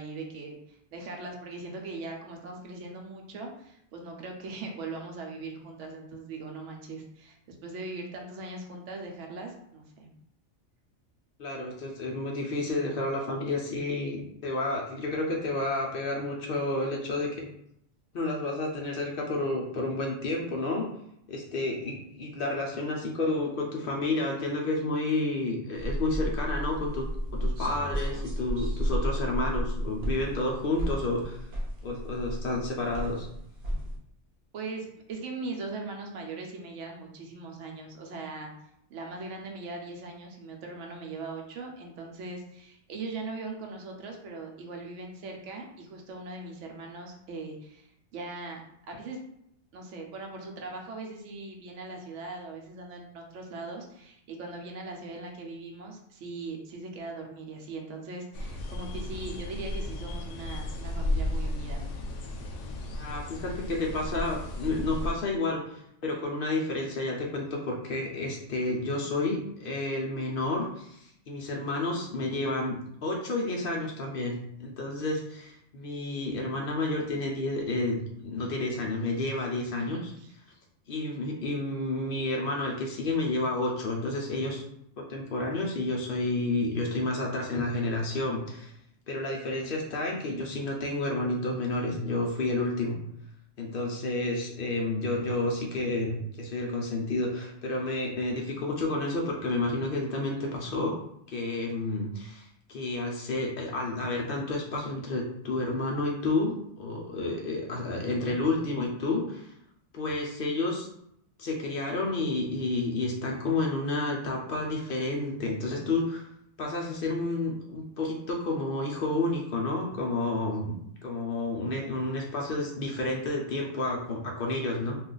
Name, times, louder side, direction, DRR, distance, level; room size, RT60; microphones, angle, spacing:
voice 1, 0.0-10.2 34.5-38.5 38.9-48.6 48.9-49.2 49.7-61.9 79.8-80.3, right 3 dB, 85° right, 2 dB, 1.0 m, -40 dB
voice 2, 11.4-17.5 18.1-20.9 21.3-27.1 27.3-31.4 31.8-33.3 62.9-80.0 80.9-84.6 85.1-88.7 89.1-93.0 93.6-100.9 101.3-109.4 109.9-110.9 111.4-116.3 116.6-125.0, left 2 dB, 60° left, -1 dB, 0.7 m, -30 dB
sound 1, 25.8-34.0, equal, 55° right, 0.7 m, -32 dB
sound 2, 58.3-65.1, left 1 dB, 90° left, 0.9 m, -34 dB
2.4 x 2.3 x 3.8 m, 0.74 s
omnidirectional pair, 1.2 m